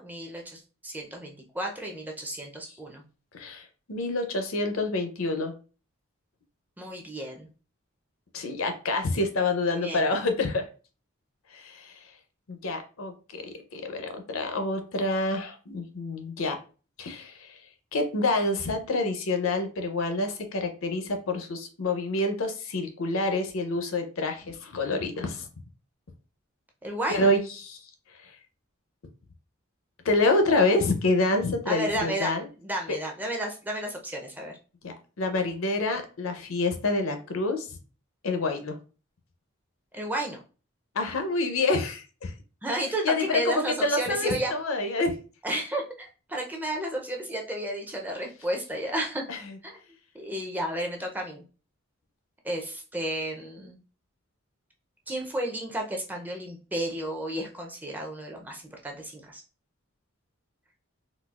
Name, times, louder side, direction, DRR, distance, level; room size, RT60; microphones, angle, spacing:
voice 1, 0.0-3.0 6.8-7.5 9.7-10.2 26.8-27.3 31.7-34.6 39.9-40.4 42.6-44.5 45.4-49.2 49.6-49.8 50.1-51.4 52.4-53.8 55.1-59.4, right 1 dB, 10° right, 1 dB, 0.4 m, -32 dB
voice 2, 3.3-5.5 8.3-10.7 11.5-12.0 12.5-13.4 13.7-16.6 17.0-17.6 17.9-25.5 27.1-27.8 28.2-28.3 30.0-32.5 34.8-37.8 38.2-38.8 40.9-42.3 43.0-45.1 49.3-49.6, left 2 dB, 70° left, 6 dB, 0.6 m, -27 dB
4.0 x 2.4 x 2.3 m, 0.35 s
head